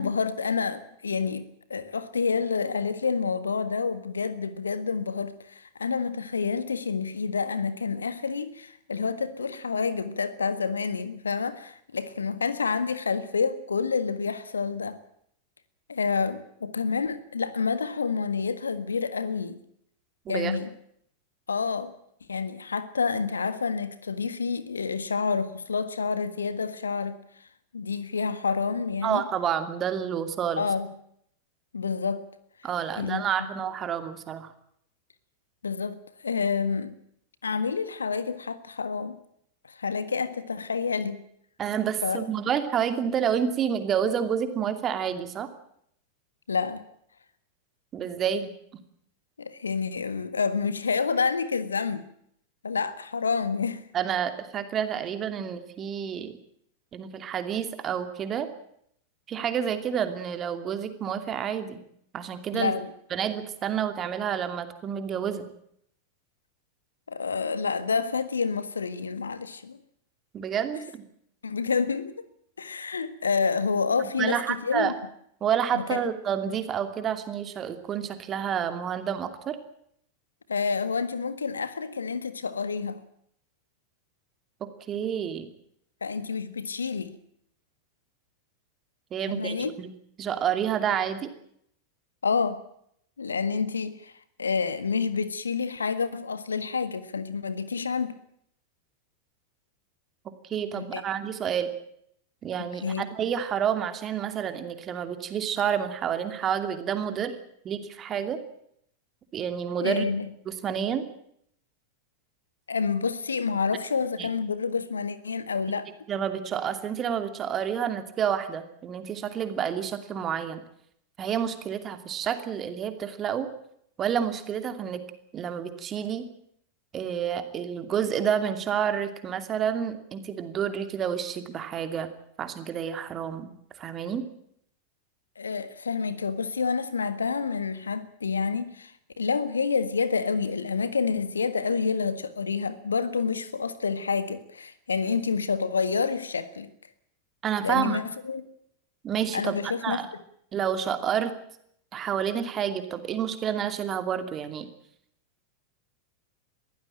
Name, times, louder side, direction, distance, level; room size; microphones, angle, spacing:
voice 1, 0.0-1.4 1.7-15.0 15.9-19.6 20.3-20.7 21.5-21.9 22.3-27.2 27.7-29.2 30.6-30.9 31.7-32.2 33.0-33.5 35.6-36.9 37.4-39.2 39.7-41.2 42.0-42.3 46.5-46.8 49.4-52.0 52.6-53.8 62.5-62.9 67.1-69.8 71.4-72.2 72.6-74.9 75.7-76.0 80.5-83.0 86.0-87.1 89.3-89.7 92.2-92.6 93.2-94.1 94.4-98.1 100.8-101.0 102.6-103.0 109.8-110.3 112.7-115.9 135.4-146.7 147.6-148.4 149.3-150.0, left 5 dB, 75° left, 1.6 m, -28 dB
voice 2, 20.3-20.6 29.0-30.6 32.6-34.5 41.6-45.5 47.9-48.5 53.9-56.4 56.9-58.5 59.3-61.8 62.1-62.7 63.1-65.5 70.3-71.0 74.2-74.9 75.4-79.6 84.6-85.5 89.1-89.9 90.2-91.3 100.5-101.7 102.4-107.4 107.6-108.4 109.3-110.1 110.5-111.0 114.2-114.3 116.1-120.6 121.2-123.5 124.0-125.0 125.3-126.3 126.9-132.1 132.4-134.3 147.4-148.0 149.0-150.1 150.5-151.3 151.9-154.7, right 8 dB, 25° right, 2.6 m, -29 dB
22.5 x 15.5 x 9.0 m
figure-of-eight pair, 90°, 0 cm